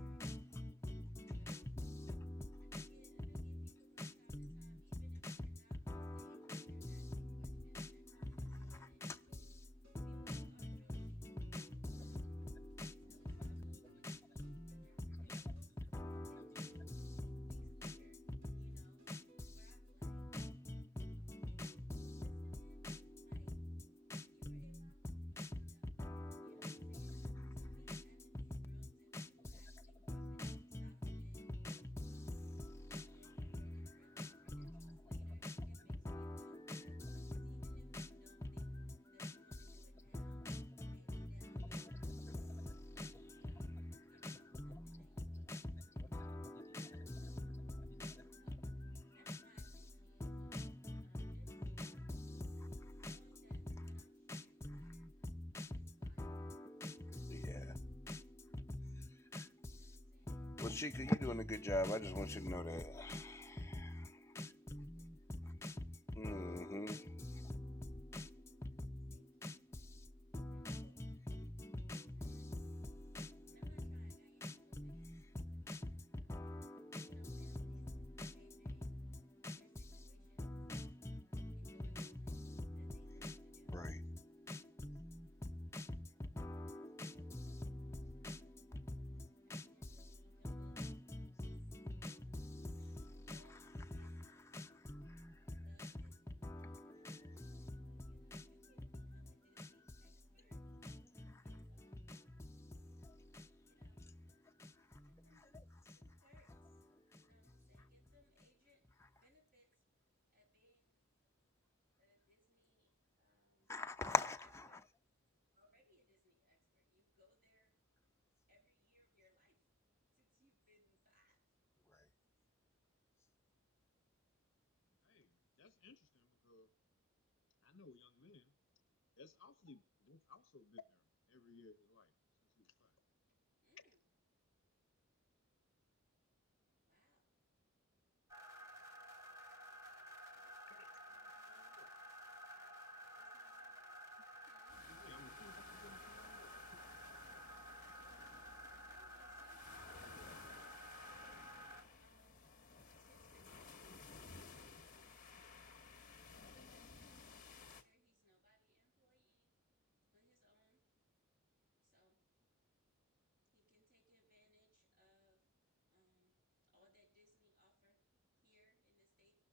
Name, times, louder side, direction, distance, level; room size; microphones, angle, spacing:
voice 1, 0.0-19.7 20.0-49.8 50.1-100.2 100.5-105.4 105.7-106.0 106.5-107.3 113.7-114.8 121.9-122.1, left 1 dB, 10° left, 0.6 m, -46 dB
voice 2, 2.6-6.4 6.7-9.0 10.0-11.4 11.9-12.4 12.9-14.0 14.3-15.2 15.5-15.7 16.3-16.9 17.4-18.2 18.6-19.0 19.5-20.2 21.2-22.8 23.2-23.5 24.3-25.8 26.4-26.6 26.9-27.2 27.6-30.4 30.8-31.5 32.1-32.5 32.9-35.4 35.6-36.9 37.3-38.7 39.1-40.4 40.8-42.3 43.4-43.7 44.1-45.4 46.1-46.3 48.4-48.6 49.1-50.5 51.0-51.5 52.7-55.1 55.7-56.3 59.7-60.4 64.9-65.4 69.1-69.3 70.5-70.9 72.1-72.5 73.5-75.1 75.5-75.6 76.2-76.4 77.0-77.8 78.3-79.0 79.5-80.5 81.3-82.5 82.8-83.8 86.6-86.8 89.7-90.7 91.4-91.6 92.8-93.6 93.9-94.3 95.5-96.4 96.8-97.5 97.8-100.6 101.2-102.1 103.6-104.0 105.0-105.6 106.0-106.7 107.1-108.8 109.2-109.7 110.3-111.1 112.0-112.9 113.2-113.7 114.7-114.8 115.5-117.8 118.5-119.6 120.1-121.4 133.6-134.0 136.8-137.3 140.3-140.5 141.3-141.9 142.5-142.7 143.1-143.8 144.5-144.8 148.9-152.4 152.9-153.8 154.9-159.5 160.1-160.8 161.8-162.2 163.5-165.4 165.9-166.3 166.7-168.0 168.4-169.4, left 1 dB, 40° right, 7.9 m, -74 dB
sound 1, 8.2-19.9, left 2 dB, 60° right, 3.2 m, -67 dB
voice 3, 125.0-126.7 127.6-128.5 129.2-132.1 132.6-132.9 140.7-141.9 144.9-146.8, left 4 dB, 60° left, 0.8 m, -62 dB
sound 2, 138.3-151.8, equal, 15° right, 2.1 m, -54 dB
sound 3, 144.7-157.8, left 4 dB, 35° left, 1.9 m, -58 dB
25.5 x 12.5 x 2.6 m
head